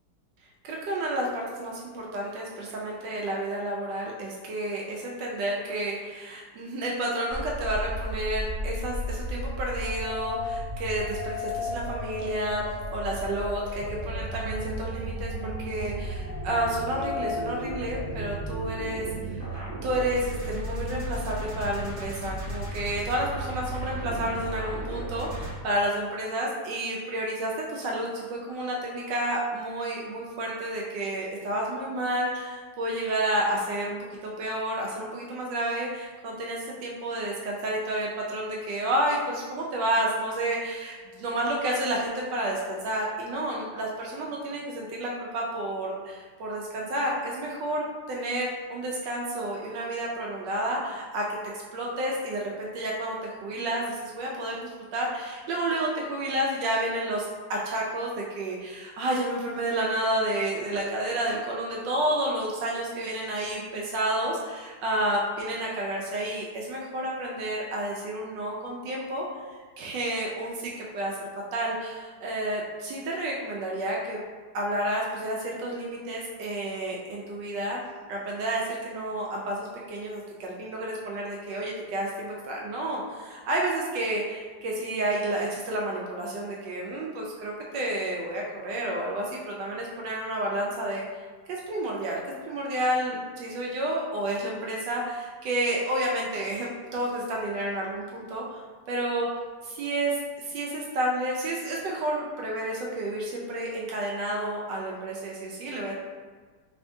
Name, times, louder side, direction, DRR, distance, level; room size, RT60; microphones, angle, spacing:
voice 1, 0.6-19.4 19.8-51.2 51.7-69.2 69.5-71.1 71.5-74.2 74.5-77.8 78.1-91.1 91.5-98.6 98.9-99.3 99.6-105.9, right 1 dB, 80° right, -2 dB, 1.0 m, -30 dB
sound 1, 7.3-25.5, equal, 50° right, 0.4 m, -34 dB
3.4 x 3.3 x 2.6 m, 1.5 s
omnidirectional pair, 2.4 m